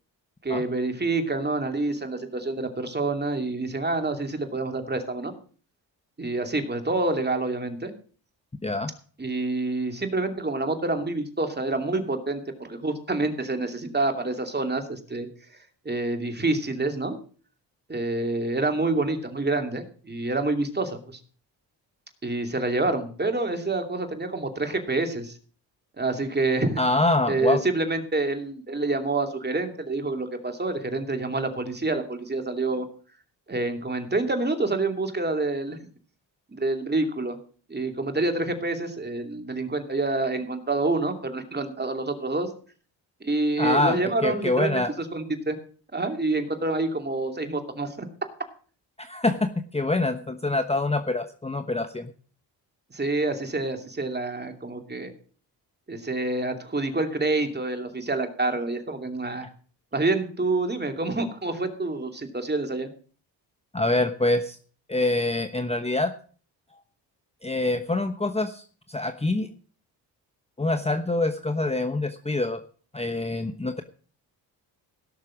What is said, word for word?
que Ah, verifican, ¿no? Analizan la situación de la persona y dicen, ah, no, sí, sí, le podemos dar préstamo, ¿no? Y así, pues todo legal, obviamente. ya. Y simplemente como la moto era muy vistosa, era muy potente, porque justamente se necesitaba para esas zonas este, eh, difíciles, ¿no? Eh, era muy bonita, muy grande y era muy vistosa, pues. Y se la llevaron, pero esa cosa tenía como tres G P S. Así que Ah, eh, wow. simplemente él, él le llamó a su gerente, le dijo lo que pasó, el gerente llamó a la policía, la policía salió en, como en treinta minutos, salió en búsqueda del, del vehículo. Y como tenía tres G P S, el delincuente había encontrado uno, pero no encontrado los otros dos. Y los Ah, qué, llevaron qué literalmente a su buena, escondite. ¿Ah? Y encontraron ahí como seis motos más. qué buena. Suena toda una operación, una operación. Sí, así se, así se la, como que se adjudicó el crédito del oficial a cargo. Y es como que, nah. Más bien tú dime, ¿cómo, cómo fue tu situación allá? A ver, pues, eh, en realidad, eh, fueron cosas, o sea, aquí un asalto es cosa de un descuido. Eh, no te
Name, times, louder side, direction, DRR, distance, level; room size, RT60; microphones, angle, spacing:
voice 1, 0.4-5.3 6.2-7.9 9.2-15.3 15.8-17.2 17.9-21.2 22.2-25.4 26.0-26.8 27.3-32.9 33.5-35.8 36.5-37.4 37.7-42.5 43.2-45.6 45.9-48.1 52.9-55.1 55.9-59.5 59.9-62.9, right 2 dB, 20° right, 5 dB, 2.7 m, -27 dB
voice 2, 26.8-27.6 43.6-44.9 49.0-52.1 63.7-64.6 64.9-66.1 67.4-69.5 70.6-72.6 72.9-73.8, left 2 dB, 15° left, 8 dB, 1.1 m, -25 dB
17.0 x 6.7 x 6.2 m, 0.42 s
supercardioid pair, 65°, 44 cm